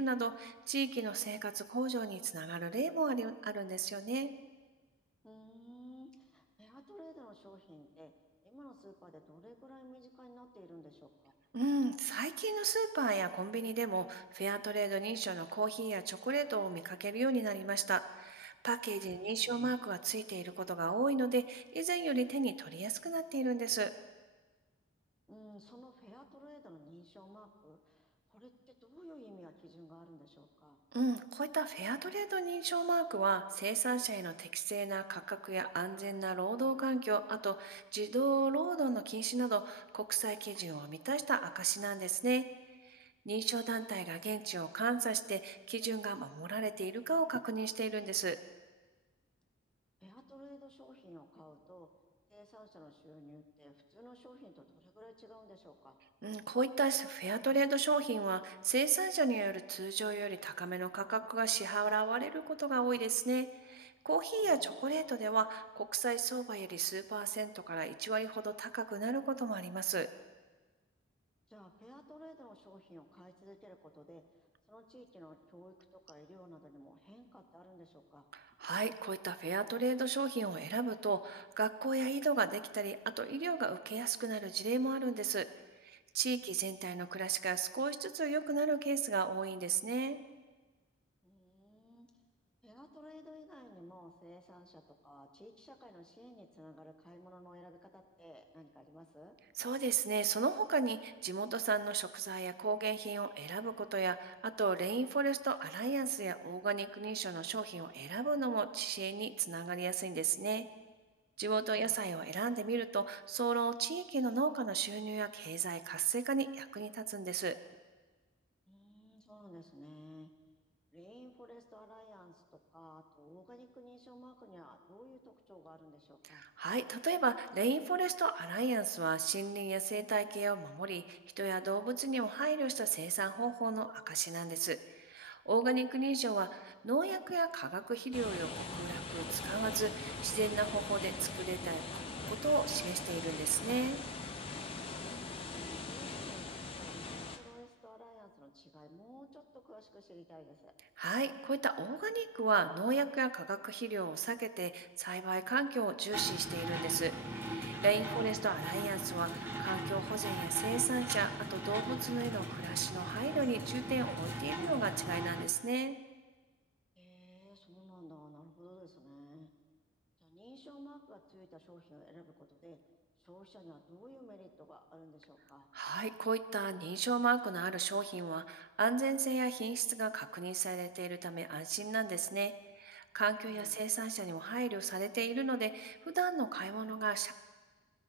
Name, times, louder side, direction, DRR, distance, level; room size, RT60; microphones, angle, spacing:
voice 1, 0.0-4.3 11.5-23.9 30.9-42.5 42.9-48.4 56.2-70.1 78.3-85.5 85.8-90.2 99.6-110.7 111.4-117.6 126.3-142.0 142.3-144.0 151.0-165.9 175.7-187.3, right 4 dB, 50° right, 13 dB, 0.6 m, -34 dB
voice 2, 5.2-8.1 8.4-11.3 19.1-19.7 25.3-30.8 50.0-51.9 52.3-56.0 64.4-64.8 71.5-78.3 86.4-86.6 91.2-92.1 92.6-99.4 111.7-112.0 118.7-120.3 120.9-126.4 145.4-146.4 146.7-150.7 167.0-169.5 170.2-172.8 173.2-175.7 183.5-183.8, equal, 5° left, 3 dB, 1.3 m, -55 dB
sound 1, 138.1-147.4, left 3 dB, 30° left, 0.8 m, -42 dB
sound 2, 156.1-165.5, right 1 dB, 10° right, 1.0 m, -40 dB
21.5 x 16.5 x 4.1 m, 1.3 s
head